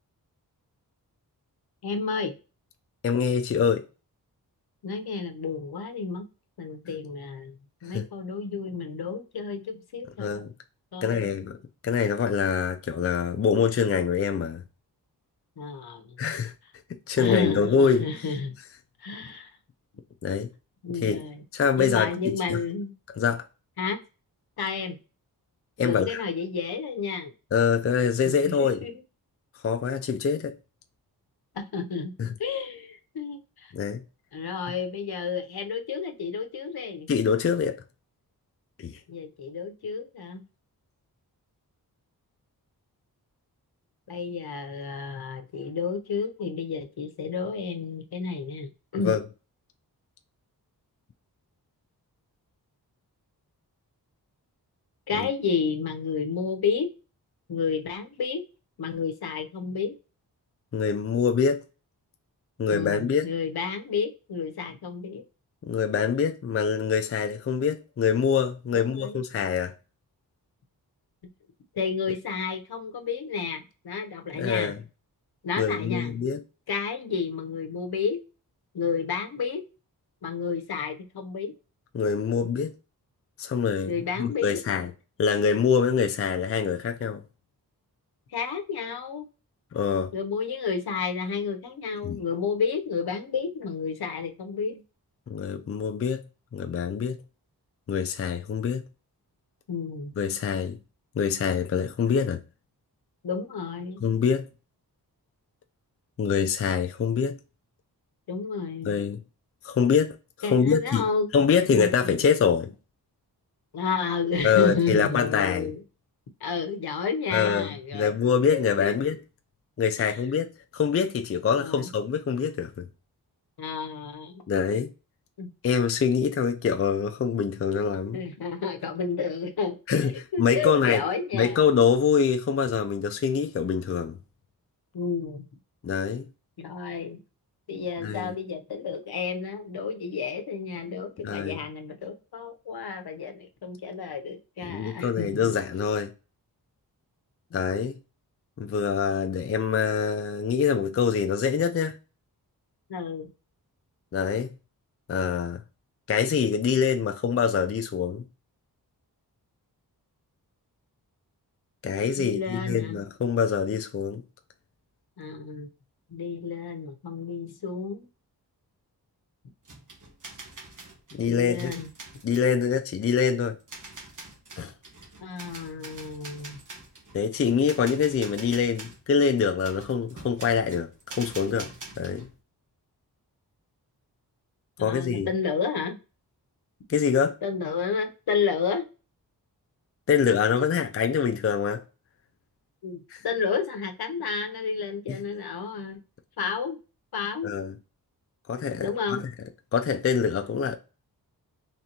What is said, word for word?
Em ơi, Em nghe chị ơi. nói nghe là buồn quá đi mất. Mình tìm à, mấy câu đố vui mình đố chơi chút xíu thôi. Vâng, cái Coi này cái này nó gọi là kiểu là bộ môn chuyên ngành của em mà. à. Chuyên ngành đố vui. Đấy. Thì Rồi. chắc bây Nhưng giờ mà thì nhưng chị mà dạ hả? Sao em? em bảo Đừng cái là nào dễ dễ thôi nha. ờ, cái này dễ dễ thôi, khó quá chịu chết đấy. Đấy, Rồi bây giờ em đố trước hay chị đố trước đi? chị đố trước đi ạ. Giờ chị đố trước hả? Bây giờ à, chị đố trước thì bây giờ chị sẽ đố em cái này nè. Vâng. Cái gì mà người mua biết, người bán biết, mà người xài không biết? Người mua biết, người Ừ, bán biết. người bán biết, người xài không biết. Người bán biết mà người xài thì không biết. Người mua người Đúng mua rồi. không xài à? Thì người xài không có biết nè. Đó, đọc lại nha. À, Nói người lại mua nha. biết. Cái gì mà người mua biết, người bán biết, mà người xài thì không biết? Người mua biết, xong rồi Người bán người biết. xài là người mua với người xài là hai người khác nhau. Khác nhau. Ờ. Người mua với người xài là hai người khác nhau. Người mua biết, người bán biết, mà người xài thì không biết. Người mua biết, người bán biết, người xài không biết. Ừ. Người xài người xài và lại không biết à? Đúng rồi. Không biết. Người xài không biết. Đúng rồi. Người không biết, không biết thì không biết thì người ta phải chết rồi. À. Ờ, thì là quan tài. Ừ, giỏi nha. Ờ, người mua biết, người bán biết, người xài không biết. Không biết thì chỉ có là không sống với không biết được. À. Đấy, em suy nghĩ theo cái kiểu nó không bình thường cho lắm. Cậu bình thường. Mấy câu này, mấy câu đố vui không bao giờ mình được suy nghĩ kiểu bình thường. Ừ. Đấy. Rồi bây giờ Đây. Sao bây giờ tới lượt em đó, đố dễ dễ thôi nha. Đố cái bà già này mà đố khó quá, bà già này không trả lời được cả. Những câu này đơn giản thôi. Đấy, vừa để em uh, nghĩ ra một cái câu gì nó dễ nhất nhé. Ừ. Đấy, à, cái gì đi lên mà không bao giờ đi xuống? Cái gì đi lên, đi lên mà không bao giờ đi xuống? À, đi lên mà không đi xuống. Đi, đi lên, lên. Đi lên thôi nhé, chỉ đi lên thôi. À. Đấy, chị nghĩ có những cái gì mà đi lên, cứ lên được là nó không không quay lại được, không xuống được. Đấy. Có à, cái gì? Tên lửa hả? Cái gì cơ? Tên lửa, tên lửa. Tên lửa nó vẫn hạ cánh được bình thường mà. Tên lửa sao hạ cánh ta, nó đi lên trên nó đảo pháo, pháo. Ờ, có thể, đúng không? Có thể, có thể tên lửa cũng là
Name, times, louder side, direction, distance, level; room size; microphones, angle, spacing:
voice 1, 1.8-2.4 4.8-6.2 6.6-7.6 7.8-10.3 10.9-11.4 15.6-16.2 17.2-18.6 19.0-19.5 20.8-21.4 21.8-22.9 23.8-24.0 24.6-25.0 25.8-27.3 28.3-29.0 31.5-32.1 32.4-33.7 34.3-37.1 39.1-40.4 44.1-49.1 55.1-56.9 57.5-58.4 58.8-59.9 62.7-65.2 68.7-69.2 71.7-74.7 75.4-76.1 76.7-78.2 78.7-79.6 80.2-81.5 83.9-84.6 88.3-89.2 90.1-94.8 99.7-100.1 103.2-104.0 108.3-109.0 110.4-111.3 111.7-112.2 113.7-115.8 116.4-118.1 118.5-118.9 120.0-120.2 121.6-121.9 123.6-124.4 125.4-125.5 128.1-130.1 130.3-131.6 134.9-135.5 136.6-137.2 137.7-145.6 152.9-153.3 162.2-163.0 165.2-165.7 166.1-168.1 171.3-171.9 175.2-176.6 184.8-186.0 187.4-188.9 192.8-196.0 196.4-196.8 197.1-197.5 198.8-199.2, left 5 dB, 75° left, 0.8 m, -31 dB
voice 2, 3.0-3.8 7.9-8.1 10.2-10.5 11.0-11.6 11.8-14.6 16.2-16.5 17.1-18.1 20.2-20.5 20.9-21.2 21.5-22.6 23.2-23.5 25.8-26.2 27.5-28.8 29.6-30.5 32.2-32.3 33.7-34.0 37.1-37.8 38.8-39.0 49.0-49.2 55.1-55.3 60.7-61.6 62.6-63.2 65.6-69.7 74.4-74.8 75.6-76.4 81.9-82.7 83.4-83.9 84.2-84.9 85.2-87.2 89.7-90.1 92.0-92.2 95.3-96.2 96.5-97.2 97.9-98.8 100.2-100.8 101.2-102.4 104.0-104.5 106.2-107.4 108.8-109.2 109.6-111.1 111.3-112.7 114.4-115.7 117.3-119.2 119.8-122.9 124.5-124.9 125.6-128.2 129.9-130.1 130.4-131.0 131.3-134.2 135.8-136.3 138.0-138.3 141.2-141.6 144.6-146.1 147.5-148.0 148.6-152.0 154.1-154.5 155.1-155.6 156.1-158.2 161.8-164.2 171.1-171.7 172.2-173.6 174.6-174.7 177.1-181.7 182.0-182.3 184.8-185.3 186.9-187.4 190.1-191.8 193.1-193.2 195.1-195.2 197.4-197.7 198.5-198.9 199.7-200.8, left 6 dB, 40° left, 0.4 m, -25 dB
sound 1, 169.6-182.4, right 2 dB, 50° right, 1.3 m, -45 dB
4.2 x 3.3 x 2.9 m
wide cardioid pair, 85°, 39 cm